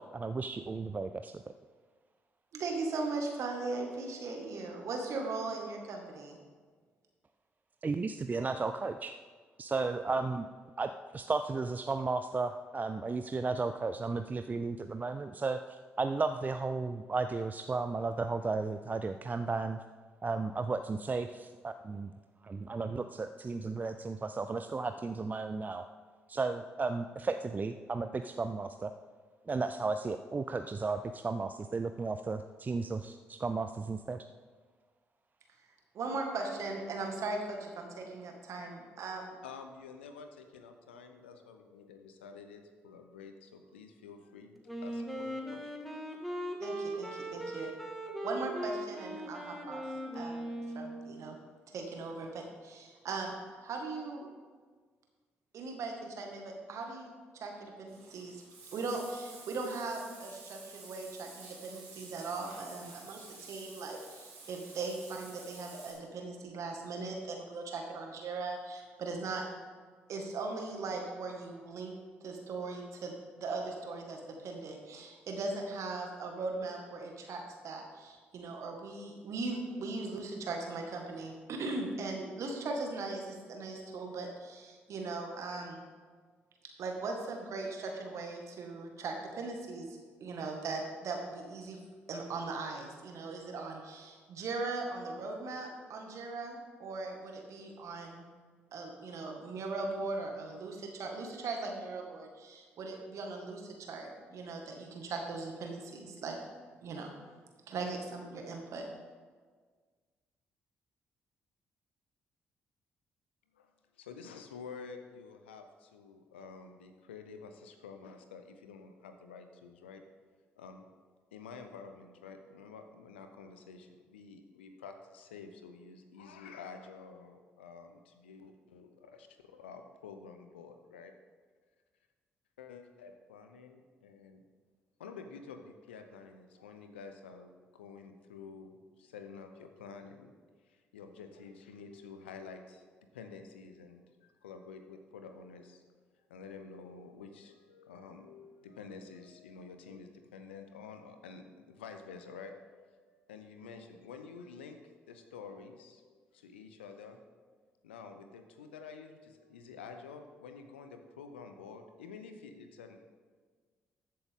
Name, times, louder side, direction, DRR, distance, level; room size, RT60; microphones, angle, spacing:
voice 1, 0.0-1.5 7.8-9.1 9.6-10.5 10.8-19.8 20.2-22.1 22.4-25.9 26.3-28.9 29.5-34.2, right 4 dB, 30° right, 9 dB, 0.4 m, -34 dB
voice 2, 2.5-6.4 35.9-39.4 46.6-47.7 48.2-49.8 50.1-51.4 51.7-54.3 55.5-58.4 58.7-69.5 70.1-71.9 72.2-85.8 86.8-89.9 90.2-91.8 92.1-98.2 98.7-106.4 106.8-107.1 107.7-108.8, right 3 dB, 60° right, 2 dB, 1.9 m, -39 dB
voice 3, 39.4-45.7 47.1-47.8 113.5-113.7 114.0-120.0 120.6-120.8 121.3-131.1 132.6-134.4 135.0-140.3 140.6-142.8 143.1-145.8 146.3-157.2 157.8-163.0, left 5 dB, 85° left, 7 dB, 0.7 m, -50 dB
Wind instrument woodwind instrument, 44.7-51.3, right 1 dB, ahead, 1.9 m, -39 dB
Bathtub (filling or washing), 57.9-65.9, right 3 dB, 85° right, 2.8 m, -51 dB
14.0 x 7.7 x 3.7 m, 1.5 s
hypercardioid pair, 45°, 6 cm